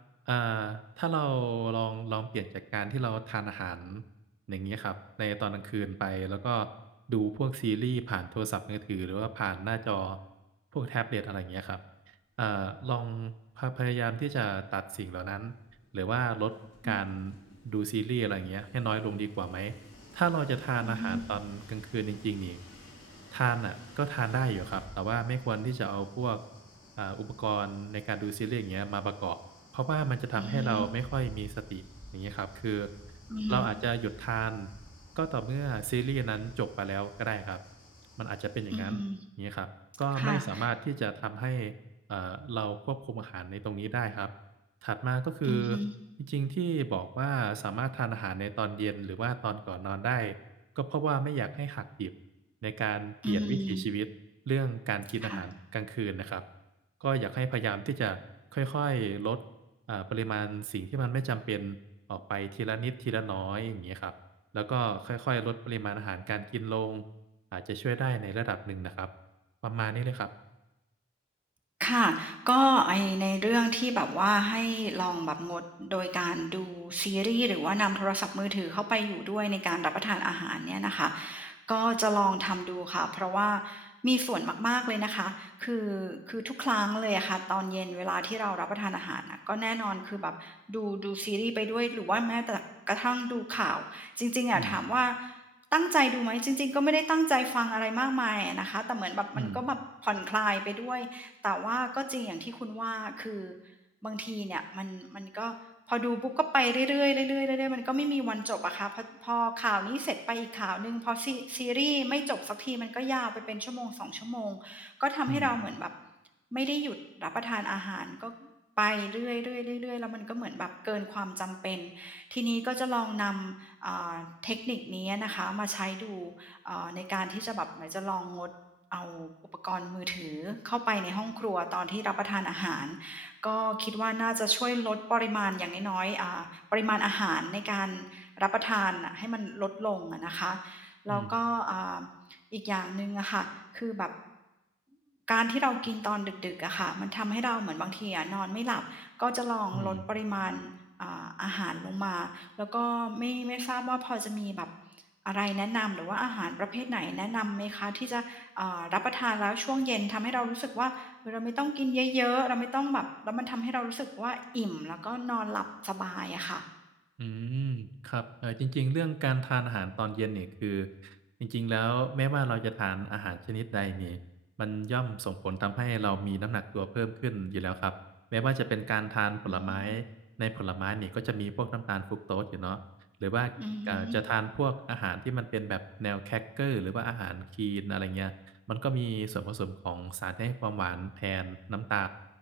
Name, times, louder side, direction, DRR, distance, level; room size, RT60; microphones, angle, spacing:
voice 1, 0.3-4.0 4.5-6.7 7.1-10.2 10.7-11.8 12.4-15.5 15.9-16.6 16.8-17.4 17.6-19.7 20.1-22.6 23.3-26.4 27.0-29.4 29.7-31.8 32.1-32.9 33.5-34.7 35.2-37.6 38.2-39.0 39.4-39.7 40.0-41.7 42.1-44.3 44.8-45.8 46.2-50.4 50.8-52.1 52.6-54.1 54.5-56.4 57.0-58.2 58.5-59.4 59.9-61.8 62.1-64.1 64.5-67.0 67.5-69.1 69.6-70.3 94.5-94.7 99.3-99.6 115.3-115.5 141.1-141.3 149.7-150.0 167.2-171.2 171.4-174.2 174.6-177.9 178.3-180.0 180.4-182.8 183.2-183.5 183.9-188.3 188.7-192.1, right 7 dB, 80° right, 13 dB, 0.3 m, -32 dB
sound 1, 12.7-12.8 13.5-13.6 14.2-14.7 15.5-24.9, left 1 dB, 65° left, 1.5 m, -54 dB
sound 2, 19.9-38.7, equal, 45° left, 1.6 m, -52 dB
voice 2, 20.8-21.2 30.4-30.9 33.3-33.7 38.7-39.2 40.1-40.7 45.4-45.9 53.2-53.9 55.2-55.5 71.8-92.6 92.9-95.4 95.7-103.6 104.0-105.5 105.9-115.9 116.5-118.5 118.8-128.5 128.9-129.3 129.6-142.1 142.5-144.1 145.3-150.7 151.0-154.7 155.3-166.6 179.5-180.0 183.6-184.2, right 1 dB, 10° right, 5 dB, 0.4 m, -31 dB
14.5 x 5.3 x 2.7 m, 0.96 s
head